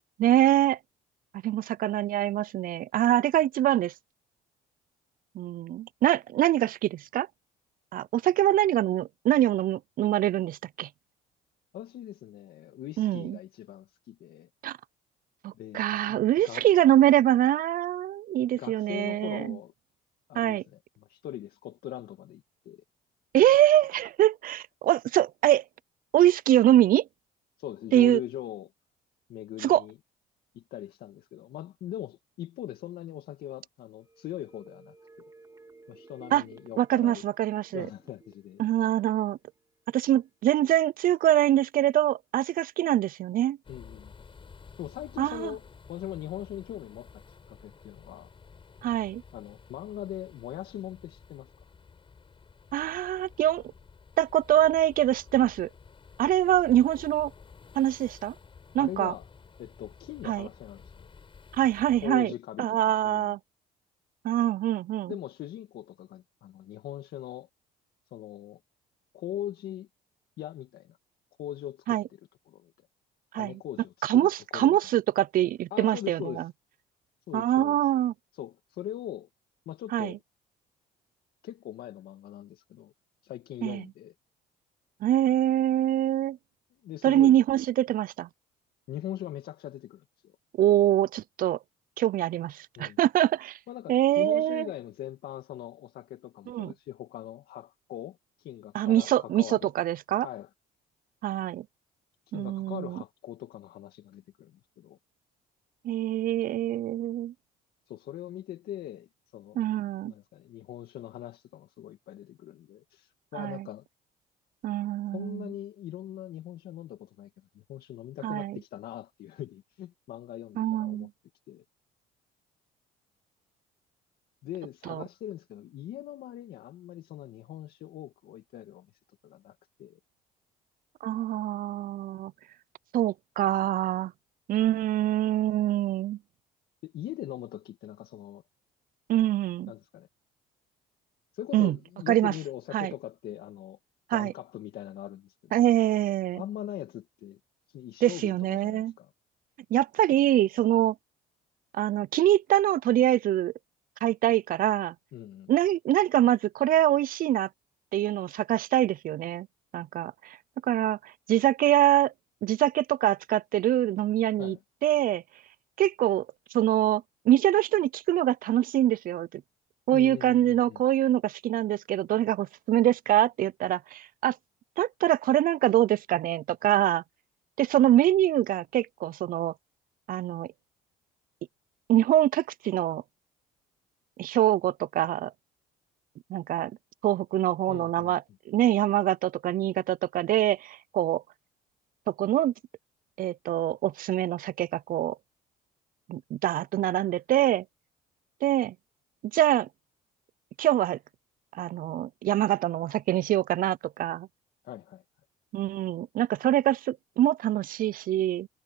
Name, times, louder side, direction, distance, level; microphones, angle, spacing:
voice 1, 0.2-0.8 1.4-3.9 5.4-7.3 7.9-10.9 13.0-13.4 14.6-14.8 15.4-19.6 20.4-20.6 23.3-25.6 26.1-27.1 27.9-28.2 29.6-29.8 36.3-36.4 36.8-37.9 38.6-39.4 39.9-43.6 45.2-45.5 48.8-49.2 52.7-53.6 54.2-55.7 56.2-57.3 57.8-58.3 58.7-59.1 60.3-60.5 61.5-62.3 62.6-63.4 64.2-65.1 71.9-72.0 73.3-73.5 74.0-76.4 77.3-78.1 79.9-80.1 83.6-83.8 85.0-86.4 87.0-88.3 90.6-91.6 92.0-93.6 93.9-94.7 96.5-96.7 98.7-100.3 101.2-101.6 102.3-103.0 105.8-107.3 109.6-110.1 113.4-113.7 114.6-115.5 118.2-118.6 120.6-121.1 124.9-125.0 131.0-132.3 132.9-134.1 134.5-136.2 139.1-139.7 141.5-141.8 142.1-142.3 142.7-142.9 144.1-144.3 145.5-146.4 148.0-148.9 149.7-150.9 151.7-153.5 154.0-154.9 155.5-157.5 157.9-159.5 159.7-160.4 160.7-162.1 162.4-164.6 164.8-165.2 165.8-166.3 166.5-169.4 169.9-174.4 174.8-177.0 177.6-179.5 180.1-180.5 181.9-183.0 184.2-185.3 186.3-186.7 187.0-188.2 188.5-191.2 192.1-192.5 193.2-195.2 196.1-197.6 198.4-198.7 199.3-199.7 200.6-201.0 201.5-204.3 205.5-208.5, right 13 dB, 55° right, 0.5 m, -24 dB
voice 2, 11.7-14.5 15.5-16.7 18.5-19.7 20.3-22.8 27.6-28.7 29.3-29.9 30.5-35.0 35.9-37.2 37.7-38.6 43.7-44.1 44.8-45.6 45.9-48.3 49.3-51.5 58.8-59.3 59.6-61.1 61.9-63.3 65.1-67.5 68.1-68.6 69.1-69.9 70.4-71.0 71.4-72.0 72.5-72.7 73.3-74.3 74.5-74.8 75.7-76.5 77.3-77.8 78.3-79.3 79.7-80.2 81.4-82.9 83.2-84.1 86.8-87.4 88.9-90.4 92.8-93.0 93.7-99.7 100.2-100.5 102.3-105.0 107.9-109.6 110.0-113.9 115.1-117.3 117.5-121.1 121.5-121.6 124.4-128.9 129.2-130.0 136.8-138.4 139.7-140.1 141.3-143.8 144.1-145.6 146.3-147.4 147.7-149.1 155.1-155.5 164.4-164.6 169.9-170.8 187.7-188.2 204.6-205.0, left 12 dB, 70° left, 1.9 m, -41 dB
sound 1, 34.0-39.7 40.1-40.2, right 3 dB, 20° right, 3.1 m, -56 dB
sound 2, 43.6-62.1, left 5 dB, 30° left, 6.3 m, -52 dB
cardioid pair, 110°, 17 cm